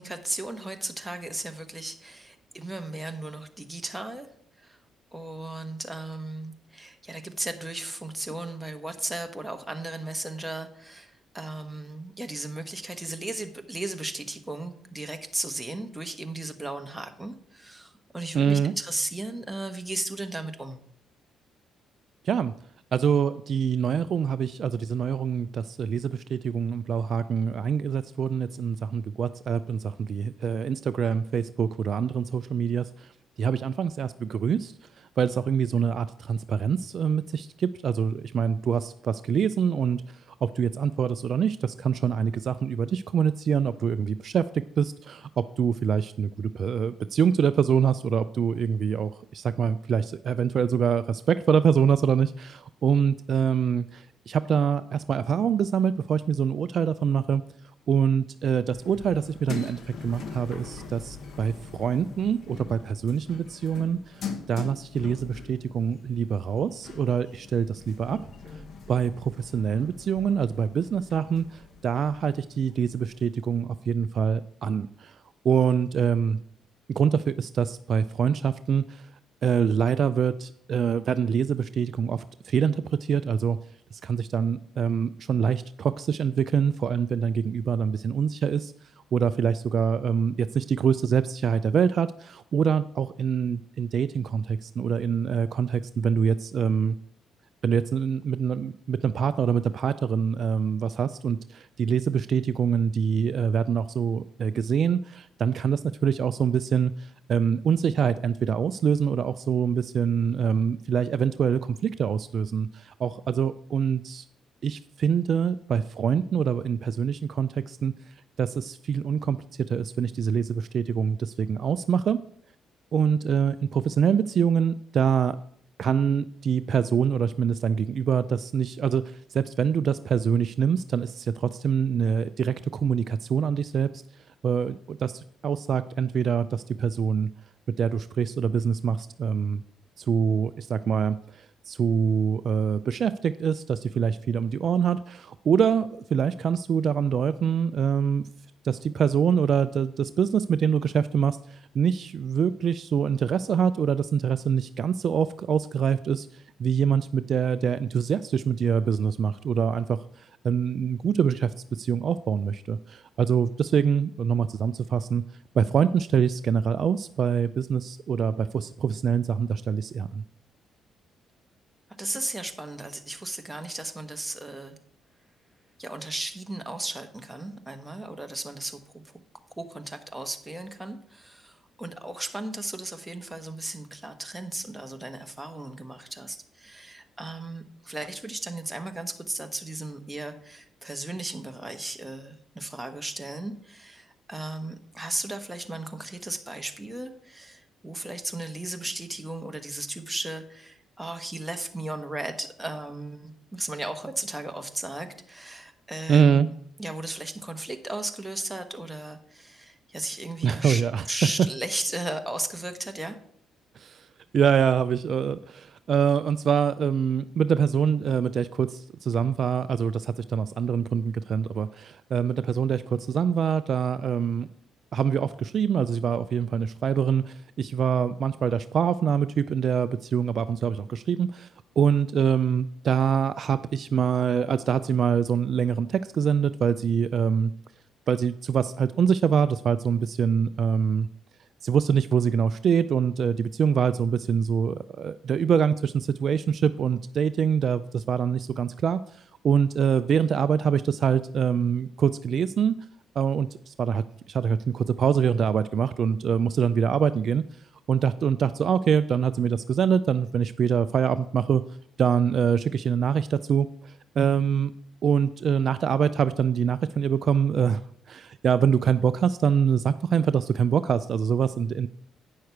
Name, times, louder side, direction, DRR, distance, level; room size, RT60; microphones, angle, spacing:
voice 1, 0.0-4.3 4.6-4.8 5.1-20.8 172.0-174.8 175.8-179.2 179.6-206.5 206.8-210.8 211.1-213.2, right 2 dB, 10° right, 5 dB, 1.1 m, -35 dB
voice 2, 18.3-18.7 22.2-22.5 22.9-33.1 33.4-57.4 57.9-68.2 68.9-75.2 75.4-76.4 77.0-79.0 79.4-83.6 83.9-88.7 89.1-97.0 97.6-114.2 114.6-117.9 118.4-119.4 119.7-122.2 122.9-125.4 125.8-134.0 134.4-137.3 137.8-139.6 140.0-148.3 148.6-165.2 165.5-170.2 206.1-206.5 210.4-211.0 213.8-214.1 214.3-224.5 224.9-231.5 231.8-237.5 238.1-241.1 241.6-252.7 253.2-257.4 257.9-261.6 262.0-264.7 265.0-267.8 268.1-271.9, right 7 dB, 55° right, 13 dB, 0.3 m, -25 dB
sound 1, 58.7-73.5, left 5 dB, 60° left, 1.2 m, -42 dB
9.5 x 6.4 x 4.5 m, 0.67 s
cardioid pair, 90°, 0 cm